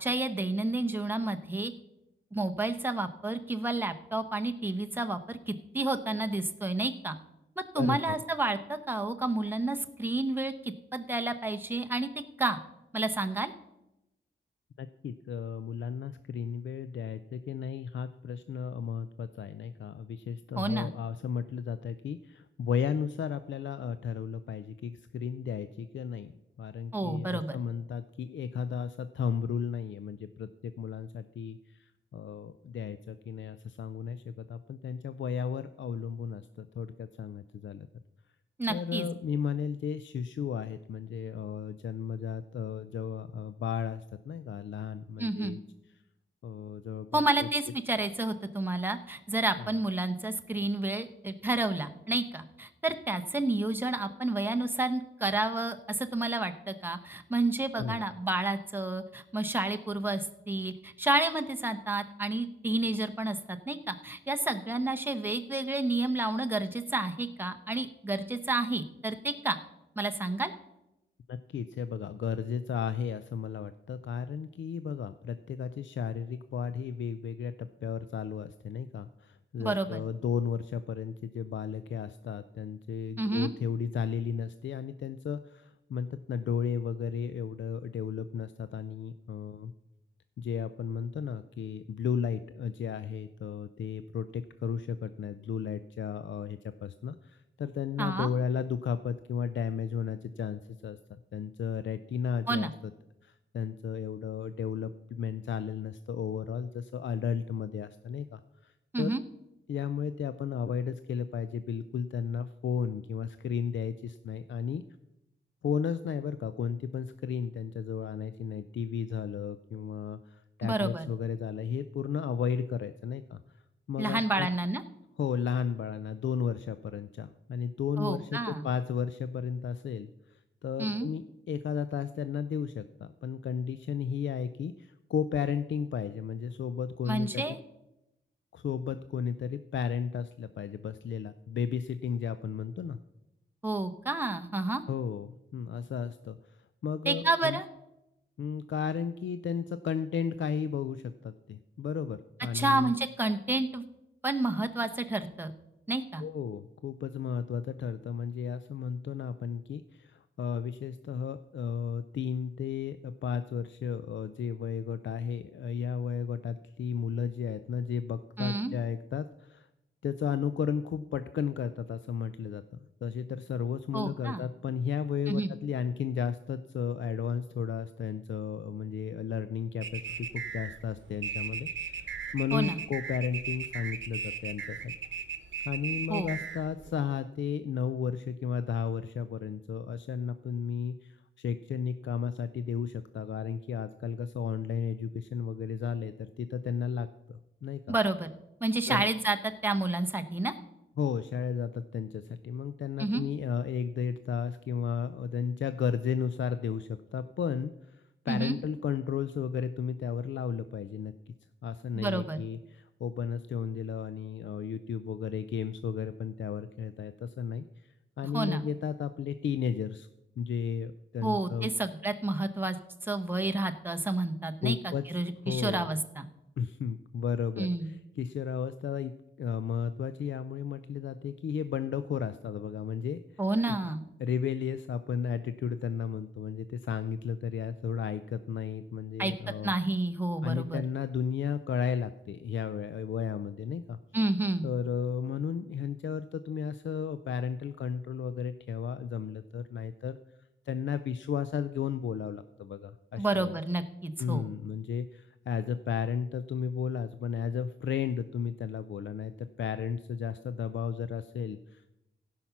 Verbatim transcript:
च्या या दैनंदिन जीवनामध्ये मोबाईलचा वापर किंवा लॅपटॉप आणि टीव्हीचा वापर किती होताना दिसतोय, नाही का? मग तुम्हाला बरोबर. असं वाटतं का हो, का मुलांना स्क्रीन वेळ कितपत द्यायला पाहिजे आणि ते का? मला सांगाल? नक्कीच. अ, मुलांना स्क्रीन वेळ द्यायचं की नाही हाच प्रश्न महत्त्वाचा आहे, नाही का? हो विशेषतः ना. असं म्हटलं जातं की वयानुसार आपल्याला अ, ठरवलं पाहिजे की स्क्रीन द्यायची की नाही. कारण हो, की असं बरोबर. म्हणतात की एखादा असा थंब रूल नाहीये, म्हणजे प्रत्येक मुलांसाठी अ, द्यायचं की नाही असं सांगू नाही शकत आपण. त्यांच्या वयावर अवलंबून असतं थोडक्यात सांगायचं झालं तर. तर नक्कीच. अ, मी म्हणेल जे शिशु आहेत म्हणजे अ, जन्मजात अ, जेव्हा अ, बाळ असतात नाही का लहान हं, म्हणजे हं. अ, हो, जवळपास मला तेच एक विचारायचं होतं तुम्हाला. जर आपण हां. मुलांचा स्क्रीन वेळ अ, ठरवला, नाही का, तर त्याचं नियोजन आपण वयानुसार करावं असं तुम्हाला वाटतं का? म्हणजे बघा हं. ना, बाळाचं मग शाळेपूर्व असतील, शाळेमध्ये जातात आणि टीनेजर पण असतात, नाही का? या सगळ्यांना असे वेगवेगळे नियम लावणं गरजेचं आहे का? आणि गरजेचं आहे, तर ते का? मला सांगाल? नक्कीच. हे बघा गरजेचं आहे असं मला वाटतं. कारण की बघा प्रत्येकाची शारीरिक वाढ ही वेगवेगळ्या टप्प्यावर चालू असते नाही का. बरोबर. जसं दोन वर्षापर्यंतचे जे बालके असतात त्यांची हं, ग्रोथ एवढी झालेली नसते आणि त्यांचं म्हणतात ना डोळे वगैरे एवढं डेव्हलप नसतात आणि अ, जे आपण म्हणतो ना की ब्लू लाईट जे आहे तर ते प्रोटेक्ट करू शकत नाहीत ब्लू लाईटच्या अ, ह्याच्यापासनं. तर त्यांना हां. डोळ्याला दुखापत किंवा डॅमेज होण्याचे चान्सेस असतात. त्यांचं रेटिना हो जे ना. असतात, त्यांचं एवढं डेव्हलपमेंट झालेलं नसतं ओव्हरऑल जसं अडल्टमध्ये असतं नाही का. तर हं, यामुळे ते आपण अव्हॉइडच केलं पाहिजे. बिलकुल त्यांना फोन किंवा स्क्रीन द्यायचीच नाही आणि फोनच नाही बरं का, कोणती पण स्क्रीन त्यांच्याजवळ आणायची नाही. टीव्ही झालं किंवा टॅबलेट्स बरोबर. वगैरे झालं, हे पूर्ण अव्हॉइड करायचं नाही का. मग लहान असं बाळांना ना? हो, लहान बाळांना दोन वर्षापर्यंतच्या आणि दोन हो वर्ष का? ते पाच वर्षापर्यंत असेल, तर हं. तुम्ही एखादा तास त्यांना देऊ शकता. पण कंडिशन ही आहे, की को-पॅरेंटिंग पाहिजे. म्हणजे सोबत म्हणजे? कोणीतरी सोबत कोणीतरी पॅरेंट असलं पाहिजे बसलेला. बेबी सिटिंग जे आपण म्हणतो ना. हो का? हां, हां. हो, हं, असं असतं. मग ते का अ, बरं? हं, कारण की त्यांचं कंटेंट काहीही बघू शकतात ते, बरोबर अच्छा, आणि म्हणजे कंटेंट पण महत्त्वाचं ठरतं, नाही का? हो, खूपच महत्त्वाचं ठरतं. म्हणजे असं म्हणतो ना आपण, की अ, विशेषतः अ, तीन ते पाच वर्ष अ, जे वयोगट आहे, अ, या वयोगटातली मुलं जी आहेत ना, जे बघतात, हं. जे ऐकतात, त्याचं अनुकरण खूप पटकन करतात असं म्हटलं जातं. तसे तर सर्वच हो मुलं का? करतात, पण ह्या हं, हं. वयोगटातली आणखीन जास्तच अ, ॲडव्हान्स थोडं असतं यांचं, अ, म्हणजे लर्निंग कॅपॅसिटी खूप जास्त असते यांच्यामध्ये. हो म्हणून ना. को-पॅरेंटिंग सांगितलं जातं यांच्यासाठी. आणि हो. मग असतात सहा ते नऊ वर्ष किंवा दहा वर्षापर्यंत अशांना तुम्ही शैक्षणिक कामासाठी देऊ शकता. कारण की आजकाल कसं ऑनलाईन एज्युकेशन वगैरे झालंय, तर तिथं त्यांना लागतं, नाही का? बरोबर. म्हणजे तर शाळेत जातात त्या मुलांसाठी ना? हो, शाळेत जातात त्यांच्यासाठी. मग त्यांना हं, हं. तुम्ही अ, एक ते दीड तास किंवा अ, त्यांच्या गरजेनुसार देऊ शकता. पण पॅरेंटल कंट्रोल्स वगैरे तुम्ही त्यावर लावलं पाहिजे नक्कीच. असं नाहीये बरोबर. की ओपनच ठेवून दिलं आणि अ, YouTube वगैरे गेम्स वगैरे पण त्यावर खेळताय, तसं नाही. आणि हो ना. मग येतात आपले टीनेजर्स जे हो, त्यांचं ते सगळ्यात महत्त्वाचं वय राहतं असं म्हणतात नाही का? खूपच किरो हो. किशोरावस्था. बरोबर. हं. किशोरावस्था इत अ, महत्त्वाची यामुळे म्हटले जाते, की हे बंडखोर असतात बघा. म्हणजे हो ना. रिबेलियस आपण ॲटिट्यूड त्यांना म्हणतो. म्हणजे ते सांगितलं तरी असं थोडं ऐकत नाहीत. म्हणजे ऐकत अ, नाही. हो, आणि बरोबर. त्यांना दुनिया कळायला लागते ह्या वया वयामध्ये नाही का? हं, हं. तर अ, म्हणून ह्यांच्यावर तर तुम्ही असं पॅरेंटल कंट्रोल वगैरे ठेवा जमलं तर. नाहीतर त्यांना विश्वासात घेऊन बोलावं लागतं बघा अशा वेळेस. बरोबर. नक्कीच. हो. हं, म्हणजे ॲज अ पॅरेंट तर तुम्ही बोलाच, पण ॲज अ फ्रेंड तुम्ही त्याला बोला. नाहीतर पॅरेंट्सचा जास्त दबाव जर असेल,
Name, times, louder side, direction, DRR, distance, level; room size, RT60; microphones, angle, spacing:
voice 1, 0.0-1.7 2.3-7.1 7.6-12.1 12.4-12.6 12.9-13.5 20.6-20.9 26.9-27.6 38.6-39.1 45.2-45.5 47.1-69.6 70.0-70.5 79.6-80.0 83.2-83.5 98.0-98.3 102.5-102.7 108.9-109.2 120.6-121.1 124.0-124.8 128.0-128.7 130.8-131.1 137.1-137.6 143.6-144.8 147.1-147.6 152.5-153.8 154.2-155.5 155.9-156.2 168.4-168.8 173.9-174.4 175.3-175.5 182.5-182.8 186.1-186.4 197.9-198.3 198.6-199.4 199.6-200.5 203.0-203.2 208.3-208.6 212.0-212.4 218.3-218.6 221.2-222.8 223.0-226.3 227.6-227.9 233.4-234.0 239.2-239.3 239.6-240.8 244.1-244.7 253.2-254.5, right 2 dB, 10° right, 7 dB, 0.9 m, -30 dB
voice 2, 7.8-8.2 14.8-26.3 26.6-37.9 38.7-45.6 46.4-47.5 49.6-49.7 57.8-58.0 71.3-89.7 90.4-101.0 101.3-102.7 103.2-109.1 109.7-114.8 115.6-123.4 123.9-124.5 125.2-137.6 138.5-143.0 144.9-146.6 146.8-147.6 148.4-152.9 156.2-169.7 170.0-184.9 185.6-198.0 198.9-199.1 201.0-211.1 211.6-220.1 220.4-221.7 224.6-225.0 225.5-225.9 226.6-233.9 234.2-239.7 240.4-244.0 244.6-250.2 250.7-253.6 254.2-262.0, left 7 dB, 75° left, 13 dB, 0.4 m, -34 dB
sound 1, 179.8-186.9, right 6 dB, 75° right, 0.9 m, -37 dB
16.5 x 5.7 x 5.9 m, 0.89 s
wide cardioid pair, 110°, 20 cm